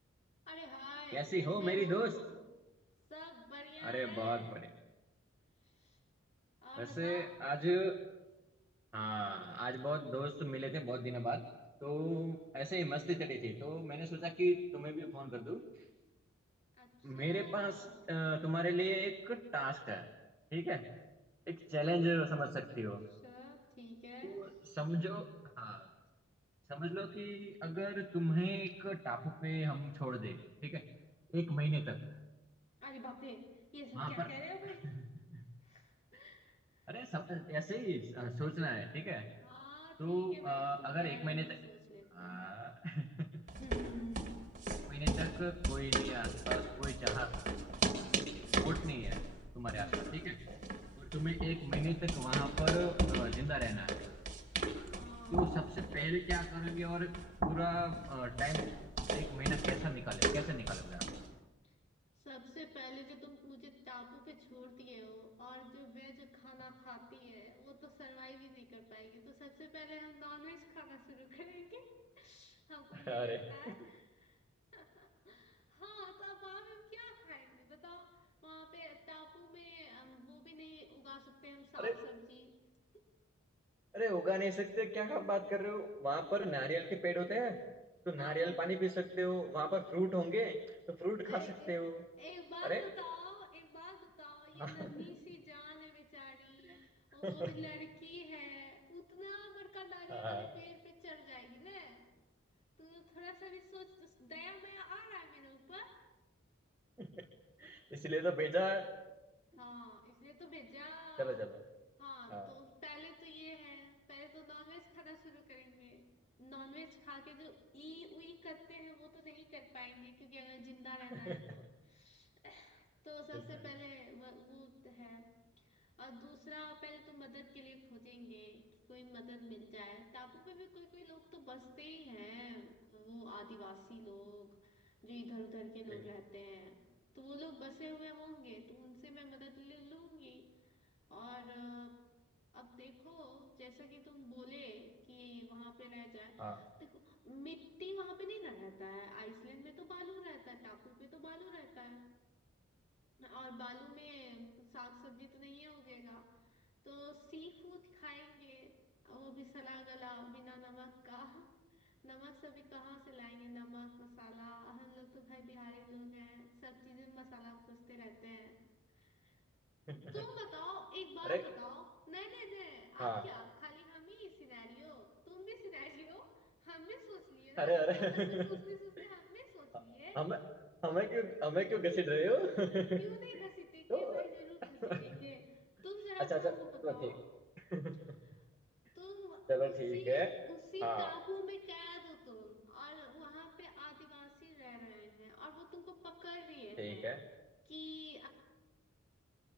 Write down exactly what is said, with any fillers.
अरे हाय, कैसी हो मेरी दोस्त? सब बढ़िया। अरे बहुत बढ़िया। वैसे आज, हाँ आज बहुत दोस्त मिले थे बहुत दिनों बाद। तो ऐसे ही मस्ती चढ़ी थी तो मैंने सोचा कि तुम्हें भी फोन कर दूं। अच्छा। मेरे पास अ, तुम्हारे लिए एक टास्क है, ठीक है? एक चैलेंज समझ सकती हो। अच्छा ठीक है। तो समझो, हाँ समझ लो कि अगर तुम्हें एक टापू पे हम छोड़ दे, ठीक है, एक महीने तक अरे बाप रे, ये सब वहां क्या पर कह रहे हो भाई? अरे सब ऐसे ही अ, सोचना है, ठीक है? हाँ तो ठीक है भाई, अ, अगर एक महीने मैं तक सोच लेती हूँ। आ, एक महीने तक कोई नहीं है आसपास, कोई चाह बोट नहीं है तुम्हारे आसपास, ठीक है? और तुम्हें एक महीने तक वहां पर अ, जिंदा रहना है। तो सबसे पहले क्या करोगे और पूरा टाइम एक महीना कैसा निकाले कैसे निकालोगे आप? सबसे पहले जो तुम मुझे टापू पे छोड़ दिए हो, और जो वेज खाना खाती है वो तो सरवाइव ही नहीं कर पाएगी, तो सबसे पहले हम नॉनवेज खाना शुरू करेंगे। हमको ये अरे लगता है। हाँ, तो अब वहाँ पे हम क्या खाएंगे बताओ? वहाँ पे टापू में हम वो भी नहीं उगा सकते हम अरे साग सब्जी। अरे उगा नहीं सकते, क्या आप बात कर रहे हो? वहां पर नारियल के पेड़ होते हैं, तो नारियल हाँ। पानी पी सकते हो। वहां पर फ्रूट होंगे तो फ्रूट खा ए, सकते हो। एक बात अरे बताओ, एक बात बताओ, ये नन्ही सी जान है बेचारी, और वो भी लड़की है, उतना बड़का नारियल वाले हाँ, पेड़ पे चढ़ जाएगी ना? तू तो थोड़ा सा भी सोच, दया मया आ रहा है मेरे ऊपर? इसलिए तो भेजा है। हाँ इसलिए तो भेजा। चलो चलो। हाँ तो हाँ पहले तो ये है, पहले तो नॉनवेज खाना शुरू करेंगे। नॉनवेज खा के जो ई उई करते हैं वो तो नहीं कर पाएंगे, क्योंकि अगर जिंदा रहना है तो। तो सबसे बिल्कुल। पहले वो वो है। और दूसरा, पहले तो मदद के लिए खोजेंगे कि कोई मदद मिल जाए। टापू पे भी कोई कोई लोग तो बसते ही हैं, वो आदिवासी लोग जो इधर उधर के लोग ठीक। रहते हैं, तो वो लोग बसे हुए होंगे, तो उनसे मैं मदद ले लूँगी। और अ, अब देखो, जैसा कि तुम बोले कि वहाँ पे रह जाए, हाँ देखो मिट्टी वहाँ पे नहीं ना रहता है। आइसलैंड में तो बालू रहता है, टापू पे तो बालू रहता है, और बालू में साग सब्जी तो नहीं उगेगा। तो सी फूड खाएंगे, वो भी सला गला बिना नमक का। नमक सभी कहाँ से लाएंगे, नमक मसाला? हम लोग तो भाई बिहारी लोग हैं, सब चीज़ें मसाला खोजते रहते हैं। तुम बताओ, एक बात अरे बताओ। नहीं नहीं नहीं, आप क्या हाँ। खाली हम ही सिनेरियो? तुम भी सिनेरियो हम भी सोच लिए ना, अरे अरे आपस में सोचते सोचते हम भी सोच लिए। हमें हमें क्यों हमें क्यों घसीट रहे हो? क्यों नहीं घसीटेंगे भाई, तो जरूर घसीटेंगे। तुम जरा अच्छा अच्छा, हमको तो बताओ, ठीक। तुम चलो उसी ठीक है। उसी हाँ टापू में कैद हो तुम, और वहां पे आदिवासी रह रहे हैं, और वो तुमको पकड़ लिए ठीक हैं है। कि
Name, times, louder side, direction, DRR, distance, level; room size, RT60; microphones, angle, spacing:
voice 1, 0.5-2.4 3.1-4.6 5.6-6.0 6.6-7.3 16.8-18.4 21.7-21.8 23.1-24.4 32.8-34.9 35.6-36.9 39.4-42.4 43.6-44.4 49.7-50.0 55.0-56.0 61.7-61.8 62.2-71.9 72.2-74.4 74.7-82.5 82.9-83.0 88.2-88.6 91.3-91.7 92.2-102.0 102.8-105.9 109.6-111.4 112.0-116.0 116.4-125.3 125.6-128.6 128.9-136.8 137.1-140.7 141.1-141.9 142.5-152.0 153.2-158.7 159.0-168.6 169.0-169.4 169.9-180.2 183.0-187.2 188.2-188.4 188.9-197.1 197.6-198.3, left 1 dB, 30° left, 2 dB, 4.4 m, -51 dB
voice 2, 1.1-2.1 3.8-4.7 6.8-8.0 8.9-11.5 11.8-15.6 17.0-20.1 20.5-20.8 21.5-23.0 24.2-25.3 25.6-25.9 26.7-30.8 31.3-32.0 34.0-34.3 35.3-35.5 36.9-39.3 40.0-41.6 42.1-43.4 44.9-47.3 48.5-49.2 49.5-50.3 51.0-53.9 55.3-57.1 57.4-58.7 59.1-61.0 72.9-73.4 81.8-81.9 83.9-87.6 88.0-92.0 92.6-92.8 94.6-94.9 97.2-97.5 100.1-100.5 107.0-107.3 107.6-108.9 111.2-111.5 112.3-112.5 121.1-121.4 135.9-136.0 146.4-146.6 169.9-170.1 171.2-171.4 173.0-173.2 177.6-178.5 180.1-180.4 180.8-183.0 183.9-184.3 184.8-185.2 186.2-186.5 186.8-187.1 187.6-188.2 189.5-190.3 190.8-191.1 196.8-197.2, right 1 dB, 10° right, 0 dB, 1.7 m, -37 dB
sound 1, 43.5-61.3, right 2 dB, 35° right, 2.7 m, -38 dB
24.0 x 23.0 x 8.7 m, 1.0 s
head